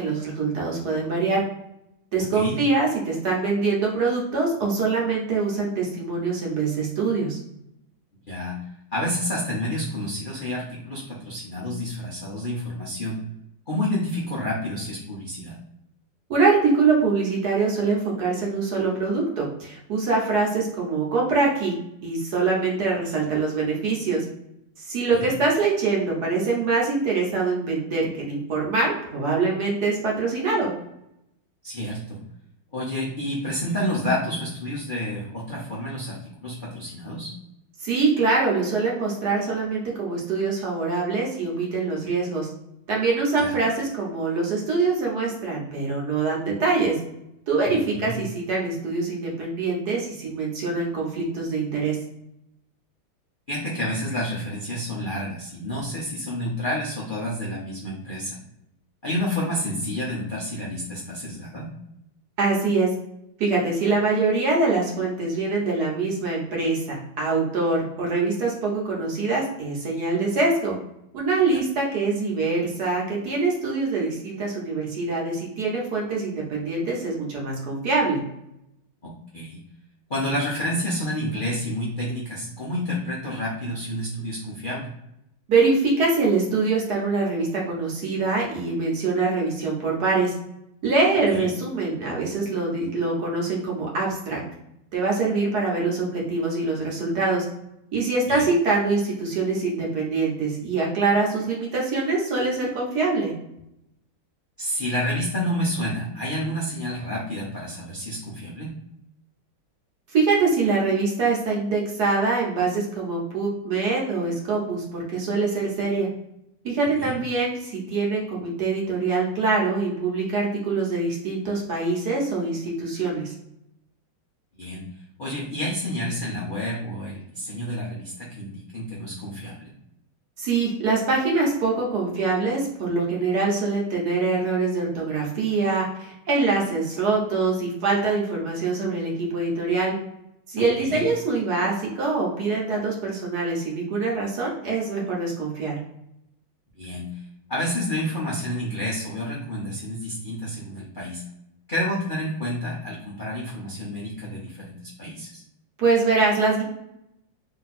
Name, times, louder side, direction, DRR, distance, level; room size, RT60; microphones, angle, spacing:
voice 1, 0.0-1.4 2.1-7.4 16.3-21.7 22.0-24.2 24.8-30.7 37.8-42.5 42.9-47.0 47.5-52.0 62.4-62.9 63.4-70.7 71.1-78.2 85.5-90.3 90.8-94.4 94.9-97.5 97.9-103.3 110.1-116.1 116.6-123.3 130.4-139.9 140.5-145.8 155.8-156.6, right 3 dB, 55° right, -2 dB, 1.3 m, -24 dB
voice 2, 8.3-13.2 13.7-15.6 25.1-25.3 31.6-32.2 32.7-37.3 43.4-43.6 47.7-48.2 53.5-58.4 59.0-61.7 71.5-71.6 79.0-79.6 80.1-84.9 91.3-91.5 98.3-98.4 104.6-108.7 117.0-117.1 124.6-124.9 125.2-129.7 140.8-141.0 146.8-147.2 147.5-151.2 151.7-155.4, equal, 60° left, -5 dB, 0.5 m, -29 dB
3.5 x 2.9 x 4.1 m, 0.80 s
omnidirectional pair, 2.3 m